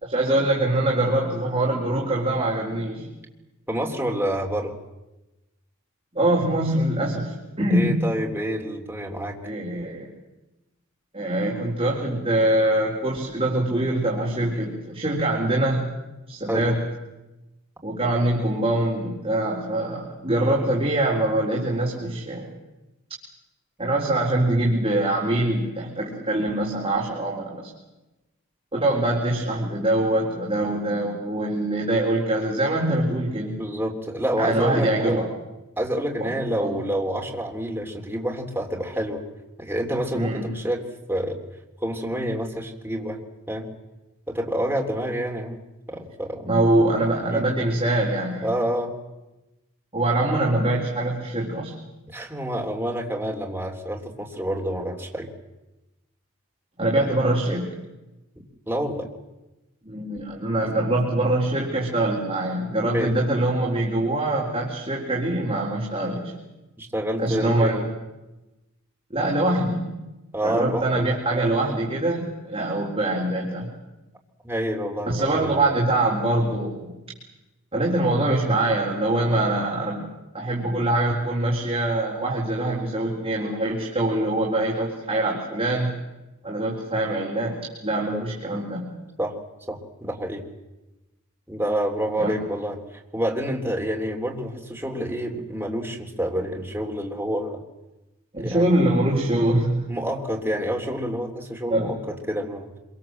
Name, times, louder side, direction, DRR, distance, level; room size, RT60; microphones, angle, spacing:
voice 1, 0.0-3.1 6.1-8.1 9.4-10.1 11.1-15.9 16.3-16.8 17.8-22.5 23.8-27.7 28.7-33.6 34.4-35.3 36.2-36.3 36.6-36.8 40.1-40.5 46.5-48.5 49.9-51.7 56.8-57.7 59.8-66.3 67.2-67.9 69.1-70.0 70.4-73.7 75.1-77.0 77.7-80.1 80.3-85.9 86.4-88.9 92.2-92.4 98.3-99.8 101.7-101.9, right 1 dB, 25° right, -4 dB, 3.9 m, -24 dB
voice 2, 3.7-4.7 7.7-9.4 16.5-16.7 20.5-20.6 33.6-35.3 35.8-39.2 39.6-40.8 41.1-41.4 41.8-43.2 43.5-43.7 44.3-45.6 45.9-46.5 47.3-47.5 48.4-48.9 52.1-55.3 57.0-57.1 58.7-59.1 60.6-60.7 62.9-63.1 66.8-67.8 70.3-70.9 74.4-75.5 88.1-88.2 89.2-89.3 89.7-90.5 91.5-97.6 98.4-99.2 99.9-102.7, equal, 10° right, 0 dB, 3.2 m, -28 dB
26.0 x 24.0 x 7.8 m, 1.0 s
head